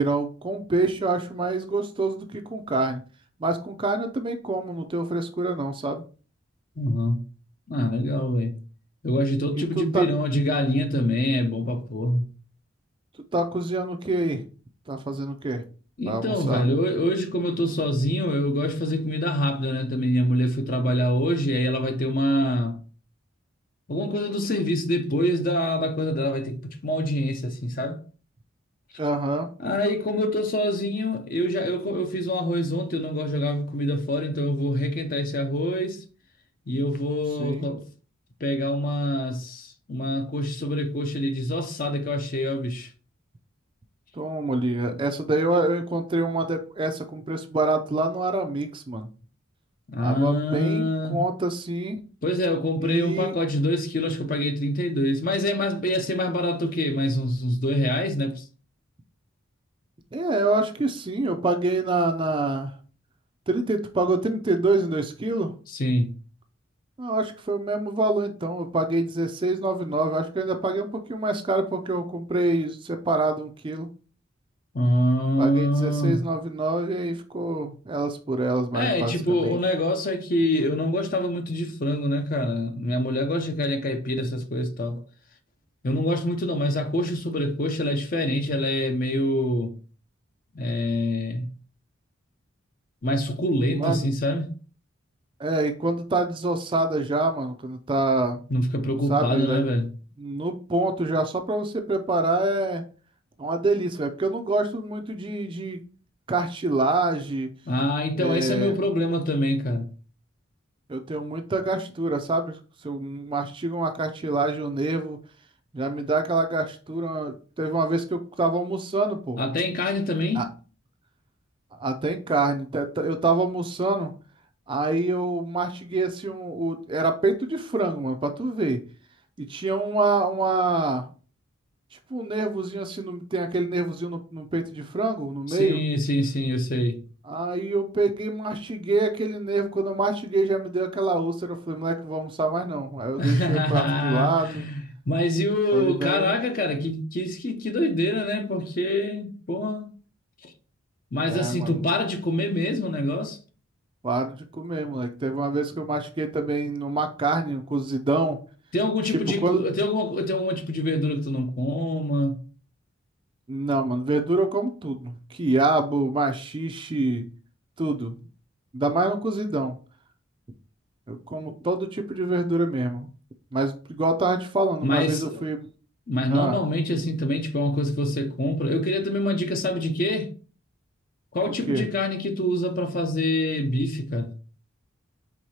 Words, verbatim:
Geral, com peixe eu acho mais gostoso do que com carne. Mas com carne eu também como, não tenho frescura não, sabe? Uhum. Ah, legal, velho. Eu gosto de todo E tipo tu de tá, pirão, de galinha também, é bom pra porra. tu tá cozinhando o que aí? Tá fazendo o quê? Pra Então, velho, almoçar? ho- hoje, como eu tô sozinho, eu gosto de fazer comida rápida, né? Também minha mulher foi trabalhar hoje, e aí ela vai ter uma. Alguma coisa do serviço depois da, da coisa dela, vai ter tipo uma audiência, assim, sabe? Aham. Aí, como eu tô sozinho, eu já eu, eu fiz um arroz ontem, eu não gosto de jogar comida fora, então eu vou requentar esse arroz e eu vou Sim. co- pegar umas uma coxa e sobrecoxa ali desossada que eu achei, ó, bicho. Toma ali. Essa daí eu, eu encontrei uma de- essa com preço barato lá no Aramix, mano. Tava bem em Ah, conta assim. pois é, eu comprei um E pacote de dois quilos, acho que eu paguei trinta e dois. Mas é mais, ia ser mais barato o quê? Mais uns, uns dois reais, né? é, eu acho que sim. Eu paguei na, na trinta, tu pagou trinta e dois em dois quilos? Sim. Eu acho que foi o mesmo valor então. Eu paguei dezesseis e noventa e nove. Acho que eu ainda paguei um pouquinho mais caro porque eu comprei separado um quilo. Paguei Ah. dezesseis e noventa e nove e aí ficou elas por elas, mais É, tipo, o basicamente. negócio é que eu não gostava muito de frango, né, cara? Minha mulher gosta de galinha caipira, essas coisas e tal. Eu não gosto muito não, mas a coxa e sobrecoxa, ela é diferente, ela é meio é, mais suculenta, assim, Mano, sabe? é, e quando tá desossada já, mano, quando tá, Não fica sabe, preocupado, né, já velho? no ponto já, só pra você preparar é uma delícia, velho. Porque eu não gosto muito de, de cartilagem, Ah, então esse é meu é, problema também, cara. eu tenho muita gastura, sabe? Se eu mastigo uma cartilagem, o nervo, já me dá aquela gastura. Teve uma vez que eu tava almoçando, pô. Até em carne também? Até em carne. Te- te- Eu tava almoçando, aí eu mastiguei assim, um, o- era peito de frango, mano, pra tu ver. E tinha uma, uma, tipo um nervozinho assim, no- tem aquele nervozinho no, no peito de frango, no meio. Sim, sim, sim, eu sei. Aí eu peguei, e mastiguei aquele nervo. Quando eu mastiguei, já me deu aquela úlcera. Eu falei, moleque, não vou almoçar mais não. Aí eu deixei o prato de lado. Mas e Falei, o. velho, Caraca, cara, que, que, que, que doideira, né? Porque, porra. Mas é, assim, tu mano, para de comer mesmo o negócio? paro de comer, moleque. Teve uma vez que eu mastiguei também numa carne, um cozidão. Tem algum tipo Tipo, de. quando. Tem algum, tem algum tipo de verdura que tu não coma? Não, mano, verdura eu como tudo. Quiabo, maxixe, tudo. Ainda mais no cozidão. Eu como todo tipo de verdura mesmo. Mas, igual eu tava te falando, uma vez Mas, eu fui. mas Ah, normalmente, assim, também, tipo, é uma coisa que você compra. Eu queria também uma dica, sabe de quê? Qual o o tipo de quê? carne que tu usa pra fazer bife, cara?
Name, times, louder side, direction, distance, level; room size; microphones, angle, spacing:
voice 1, 0.0-3.0 3.4-6.0 9.5-10.0 13.3-14.4 14.9-15.6 16.1-16.6 29.0-29.5 37.4-37.7 44.1-49.1 50.0-52.0 52.8-53.3 60.1-62.7 63.5-65.5 67.0-73.9 75.4-79.6 93.7-94.1 95.4-98.4 99.1-99.6 100.2-102.8 103.4-105.8 106.3-107.5 108.2-108.7 110.9-112.6 112.8-115.2 115.7-119.4 120.3-120.5 121.8-124.1 124.7-128.8 129.4-131.1 132.1-135.8 137.3-144.7 145.7-146.3 151.3-151.8 154.0-158.4 159.0-159.6 163.5-167.2 167.8-168.2 168.7-169.8 171.1-173.1 173.5-175.7 176.3-176.6 181.4-181.8, right 2 dB, 25° right, 0.4 m, -26 dB
voice 2, 6.8-7.2 7.7-8.6 9.0-12.2 16.0-22.8 23.9-28.0 29.6-36.0 36.7-37.8 38.4-42.9 49.9-51.2 52.2-58.4 65.7-66.1 74.7-76.3 78.7-85.0 85.8-89.7 90.5-91.5 93.0-94.5 98.5-99.9 107.7-109.9 119.4-120.4 135.5-137.0 143.2-149.9 150.4-150.5 151.1-153.4 158.7-162.4 174.8-175.4 176.1-180.3 181.3-184.3, left 1 dB, 40° left, 0.5 m, -25 dB
4.7 x 3.6 x 2.8 m
head